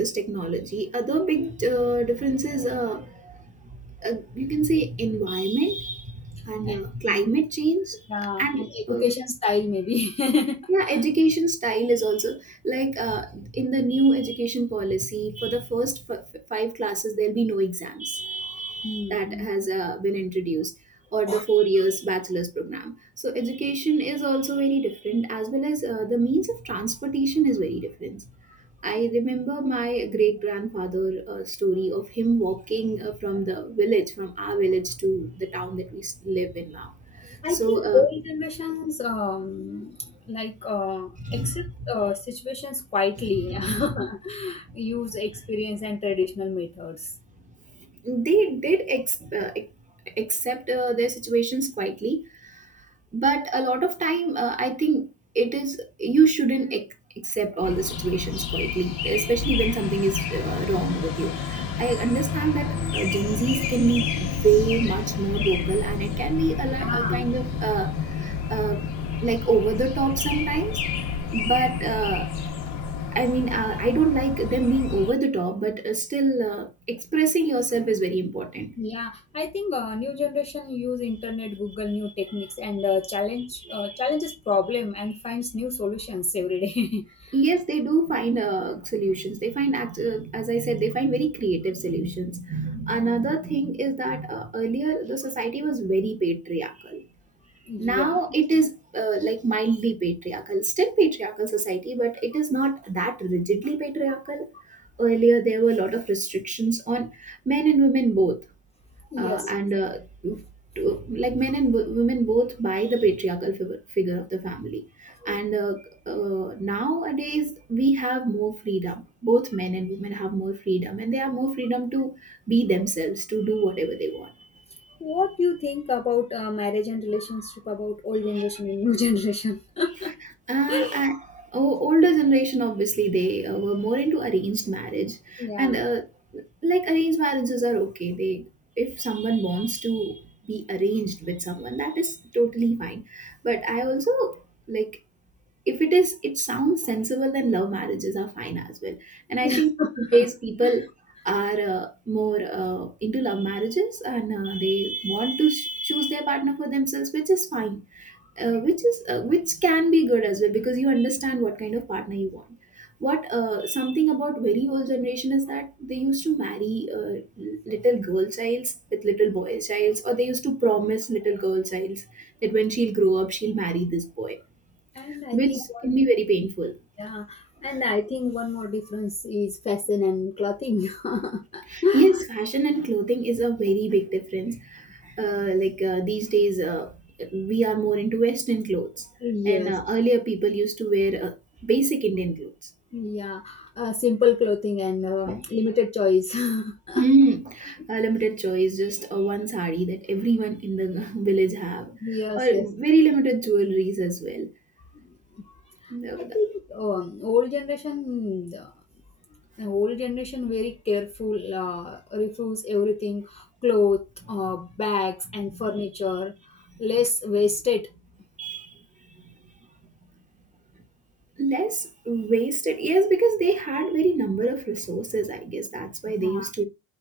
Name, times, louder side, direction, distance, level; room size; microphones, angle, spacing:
voice 1, 0.0-3.1 4.0-6.1 6.4-8.0 8.4-9.1 10.7-12.4 12.6-16.2 16.5-20.7 21.1-22.9 23.2-28.2 28.8-36.9 37.5-38.0 41.3-41.5 41.8-41.9 43.5-43.8 48.0-49.1 49.3-49.6 50.2-52.2 53.1-55.1 55.3-56.9 57.2-67.9 68.2-68.8 69.2-70.7 71.3-72.3 73.1-78.7 82.4-82.5 83.7-84.0 87.3-97.0 97.8-104.4 105.0-108.4 109.2-110.4 110.8-114.8 115.2-122.1 122.5-124.3 128.4-128.5 130.5-131.2 131.5-136.0 136.6-138.4 138.8-140.2 140.5-144.3 144.7-144.9 145.7-149.0 149.3-149.7 150.1-150.9 151.2-157.8 158.4-162.4 163.0-172.0 172.4-174.4 175.3-176.7 181.7-184.8 185.2-186.9 187.2-188.9 189.4-191.3 191.6-192.5 195.3-195.4 197.0-201.9 202.4-204.5 205.9-206.3 218.4-218.7 221.4-226.6, right 3 dB, 15° right, 1.0 m, -24 dB
voice 2, 8.1-11.0 18.4-18.5 18.8-19.5 21.3-21.4 28.9-29.1 37.4-47.1 66.8-67.3 78.8-87.4 92.7-93.1 97.7-98.2 109.1-109.5 125.0-130.2 130.7-131.0 135.4-135.8 149.3-150.3 150.6-150.8 174.9-176.0 177.0-182.2 189.2-189.7 192.9-197.1 197.8-197.9 202.0-202.7 205.8-208.7 209.6-217.9 226.2-226.5, left 5 dB, 15° left, 0.4 m, -27 dB
sound 1, 57.6-75.1, left 6 dB, 85° left, 1.3 m, -29 dB
5.3 x 2.2 x 3.6 m
supercardioid pair, 90°, 47 cm